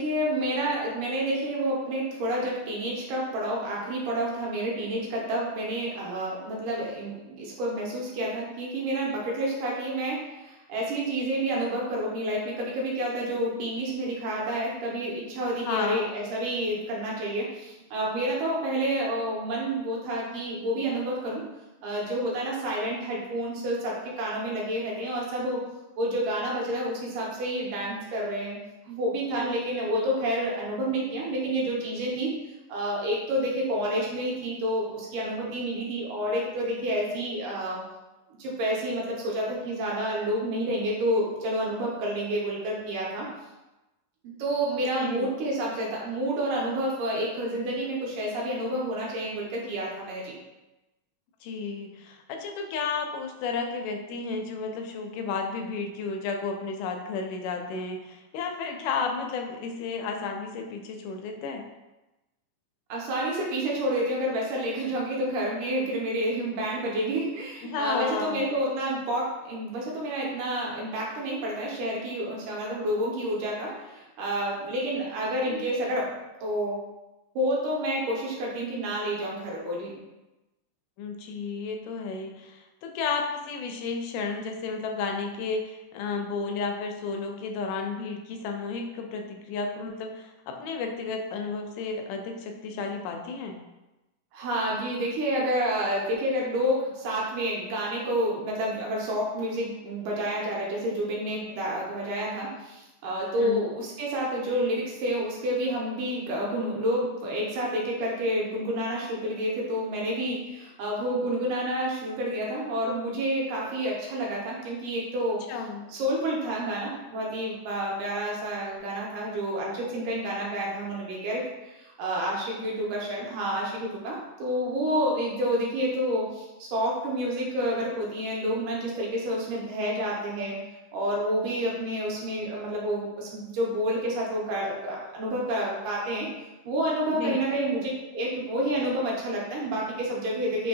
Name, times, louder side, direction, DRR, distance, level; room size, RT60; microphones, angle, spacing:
voice 1, 0.0-21.4 21.8-25.6 26.0-28.6 28.8-32.3 32.7-37.8 38.4-43.3 44.2-50.3 62.9-76.0 76.4-76.7 77.4-80.0 94.3-115.4 115.9-130.6 130.9-136.3 136.7-140.7, right 1 dB, 80° right, -3 dB, 2.4 m, -29 dB
voice 2, 15.6-16.0 29.4-29.5 45.0-45.3 51.4-61.7 67.6-68.5 81.0-93.6 103.4-103.6 115.5-115.9 122.6-122.9 137.1-137.4, left 4 dB, 80° left, 3 dB, 1.9 m, -32 dB
5.6 x 2.7 x 2.7 m, 1.0 s
omnidirectional pair, 3.9 m